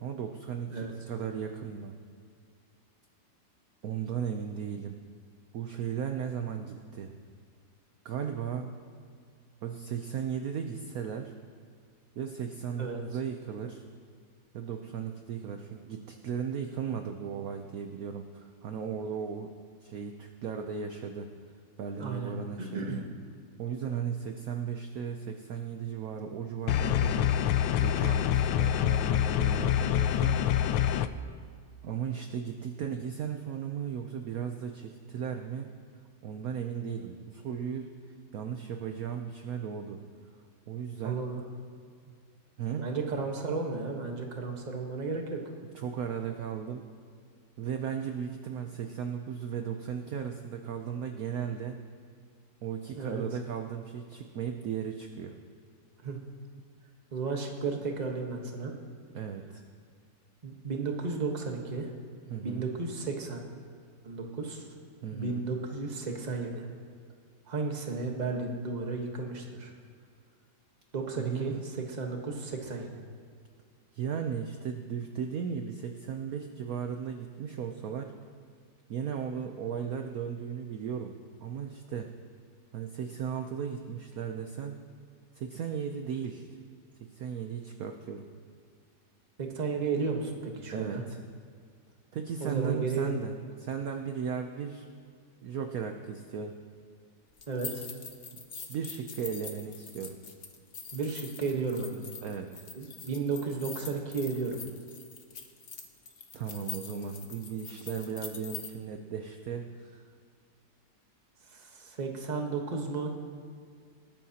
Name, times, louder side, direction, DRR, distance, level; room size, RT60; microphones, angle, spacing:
voice 1, 0.0-2.0 3.8-5.0 5.5-7.2 8.0-8.7 9.6-11.3 12.2-13.8 14.5-19.5 19.8-21.3 21.8-23.0 23.6-27.5 27.8-30.4 31.8-35.7 36.2-37.9 38.3-40.0 40.7-41.3 42.6-42.9 45.7-46.8 47.6-51.8 52.6-55.4 59.1-59.6 62.3-62.7 65.0-65.4 71.2-71.6 73.9-78.1 78.9-81.1 81.4-82.1 82.7-84.7 85.3-86.6 87.0-88.3 90.7-91.2 92.1-94.9 95.4-96.6 98.3-98.4 98.7-100.2 102.2-102.6 106.3-110.0, right 7 dB, 65° right, 5 dB, 1.0 m, -36 dB
voice 2, 22.0-22.3 22.6-23.0 41.0-41.4 42.8-45.4 52.9-53.2 56.0-56.2 57.1-58.7 60.4-61.9 62.4-63.4 64.0-64.7 65.1-66.7 67.5-69.7 70.9-72.9 89.4-91.0 92.4-93.1 97.5-97.8 100.9-102.0 102.7-104.6 111.5-113.1, right 4 dB, 25° right, 2 dB, 1.2 m, -33 dB
sound 1, 26.7-31.1, left 10 dB, 85° left, 1.3 m, -26 dB
sound 2, 97.4-108.7, left 5 dB, 40° left, 0.9 m, -44 dB
19.5 x 12.0 x 2.9 m, 2.1 s
omnidirectional pair, 1.9 m